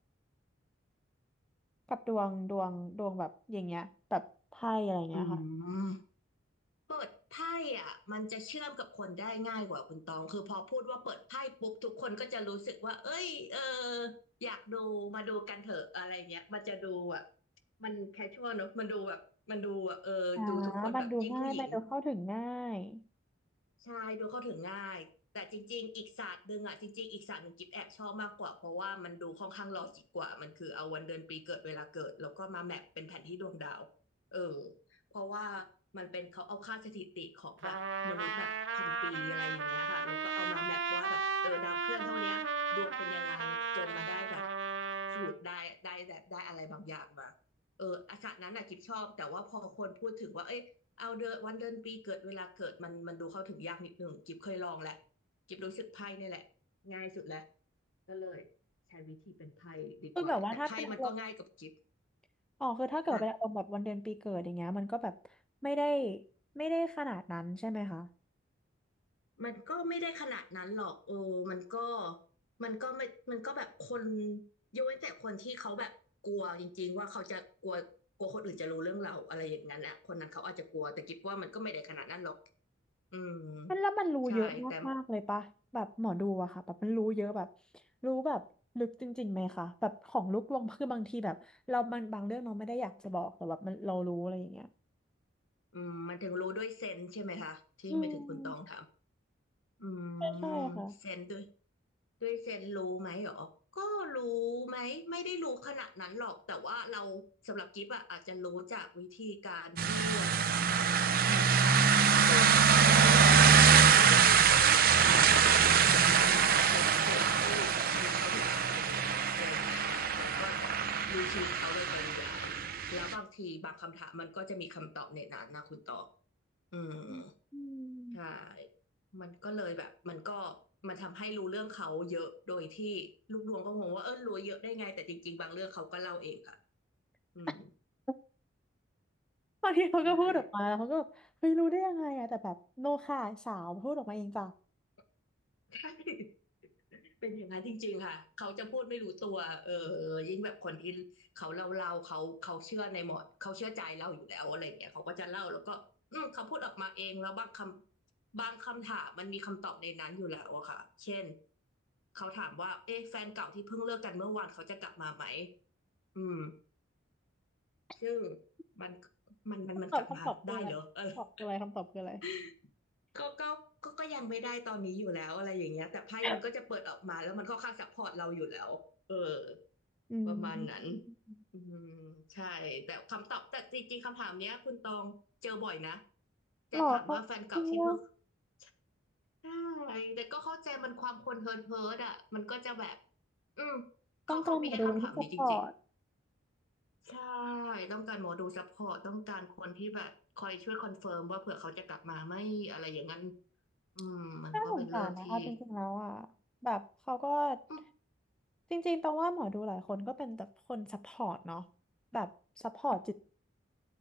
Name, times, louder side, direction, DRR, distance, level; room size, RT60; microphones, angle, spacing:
voice 1, 1.9-4.2 4.5-5.4 20.4-23.0 60.2-61.1 62.6-65.1 65.6-66.2 66.6-68.1 83.7-87.5 88.0-88.4 88.7-91.4 91.7-94.7 97.9-98.5 100.2-100.9 127.1-127.2 127.5-128.2 139.6-144.5 169.9-170.7 171.4-172.2 176.2-176.4 180.1-180.7 186.7-187.2 187.5-188.0 194.3-195.7 204.5-206.3 206.6-207.6 208.7-211.7 212.1-212.3 212.6-213.1, equal, 5° left, 12 dB, 0.5 m, -35 dB
voice 2, 5.1-6.0 6.9-14.1 14.4-17.3 17.8-21.8 23.8-25.1 25.3-33.9 34.3-34.7 35.1-35.7 35.9-42.5 42.7-44.4 45.1-47.3 47.8-50.6 51.0-55.0 55.5-56.4 56.8-57.4 58.1-58.5 58.9-60.4 60.6-61.7 63.1-63.2 69.4-72.2 72.6-74.4 74.7-75.9 76.2-77.9 78.2-82.4 83.1-83.7 84.3-84.9 95.7-98.9 99.8-101.5 102.2-110.3 111.3-111.8 112.2-120.8 121.1-122.5 122.9-126.1 126.7-127.3 128.1-128.7 129.1-136.6 137.3-137.7 140.1-140.4 145.7-146.3 146.9-155.8 156.1-157.8 158.3-161.4 162.1-165.5 166.1-166.5 168.0-168.4 168.8-169.0 169.4-171.5 172.2-172.5 173.1-178.8 179.1-179.6 180.2-181.0 181.5-185.1 185.4-186.0 186.7-188.0 188.6-188.7 189.4-193.0 193.6-193.8 194.3-195.6 197.1-203.3 204.0-205.5 207.7-207.8, left 3 dB, 80° left, 10 dB, 1.4 m, -40 dB
Trumpet, 37.6-45.3, right 5 dB, 70° right, 1.0 m, -35 dB
sound 1, 109.8-123.1, right 6 dB, 45° right, 0.8 m, -25 dB
8.5 x 8.4 x 6.8 m, 0.41 s
head